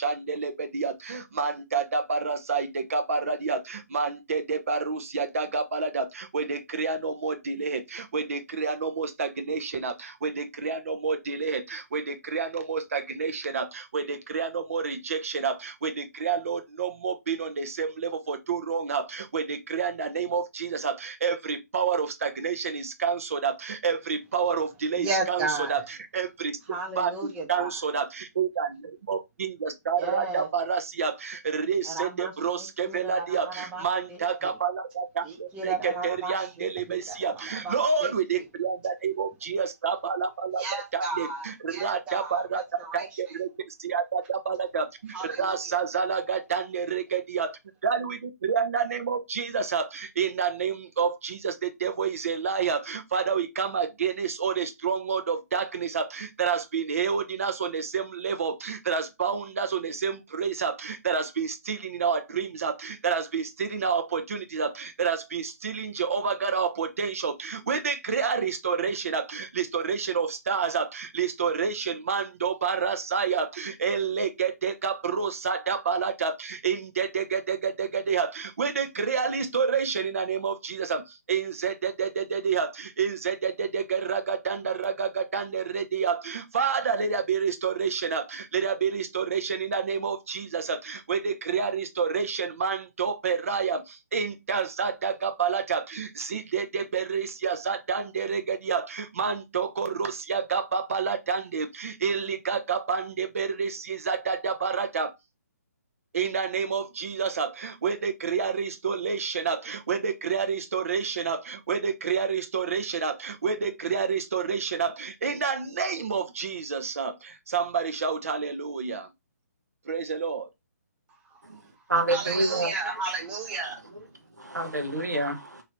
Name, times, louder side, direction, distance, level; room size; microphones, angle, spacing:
voice 1, 0.0-6.1 6.3-9.9 10.2-26.6 27.0-27.1 27.5-28.7 29.1-35.0 35.6-40.6 40.9-42.6 42.9-43.5 43.8-47.5 47.8-48.2 48.4-81.0 81.3-93.8 94.1-105.1 106.1-117.1 117.5-119.0 119.9-120.4, right 5 dB, 55° right, 0.7 m, -28 dB
voice 2, 25.0-25.8 26.7-27.7 30.0-30.5 31.8-34.5 35.2-38.4 40.6-43.1 45.1-45.8 122.1-123.8, right 3 dB, 10° right, 0.7 m, -34 dB
voice 3, 121.9-123.2 124.4-125.6, right 2 dB, 85° right, 0.9 m, -27 dB
3.1 x 2.7 x 3.0 m
figure-of-eight pair, 140°, 9 cm